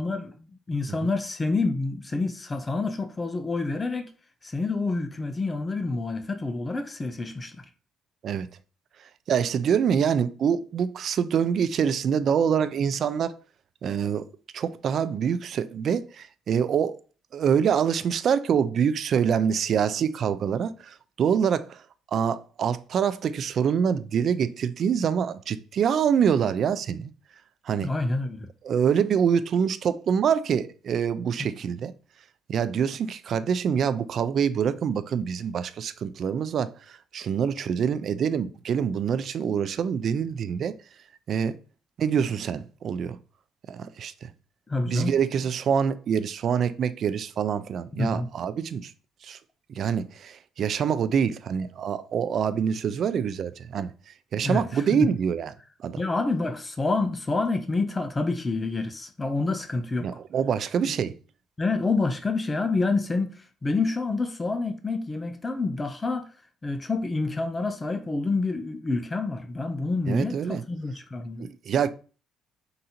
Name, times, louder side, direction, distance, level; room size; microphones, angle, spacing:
voice 1, 0.0-4.1 4.4-7.6 27.8-28.5 31.4-31.5 44.7-45.2 47.9-48.3 54.4-55.1 56.0-60.1 60.8-61.0 61.6-66.3 66.6-71.5, left 3 dB, 20° left, 0.5 m, -28 dB
voice 2, 9.3-13.3 13.8-14.3 14.5-17.0 17.3-21.8 22.1-27.1 27.7-27.9 28.6-31.9 32.5-40.7 41.3-41.6 42.0-43.2 43.7-44.3 44.8-48.9 49.2-49.4 49.7-53.9 54.3-55.5 55.8-56.0 60.0-61.1 70.1-70.6 71.7-71.9, right 7 dB, 55° right, 0.4 m, -25 dB
3.8 x 2.7 x 4.2 m
cardioid pair, 100°, 0 cm